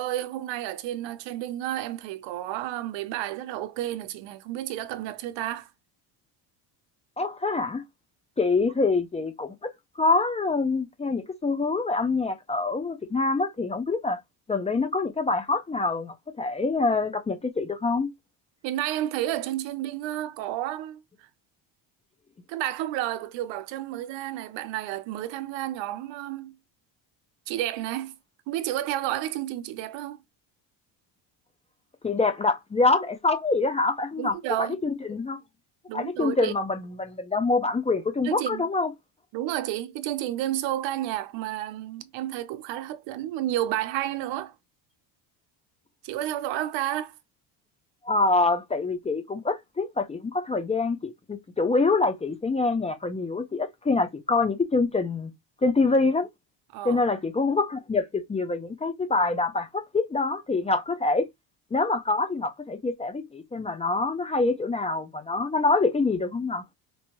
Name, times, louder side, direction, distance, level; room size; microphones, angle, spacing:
voice 1, 0.0-5.7 18.6-21.3 22.5-26.6 27.5-28.2 28.5-30.2 34.2-34.8 35.9-36.5 38.2-38.6 39.3-44.5 46.0-47.1 56.7-57.0, right 13 dB, 80° right, 0.7 m, -31 dB
voice 2, 7.2-7.8 8.4-9.7 10.0-14.2 14.5-18.1 32.0-35.4 35.9-38.9 48.0-55.3 55.6-56.3 56.8-61.2 61.7-66.6, left 3 dB, 15° left, 0.4 m, -25 dB
4.7 x 2.6 x 2.9 m
cardioid pair, 145°, 44 cm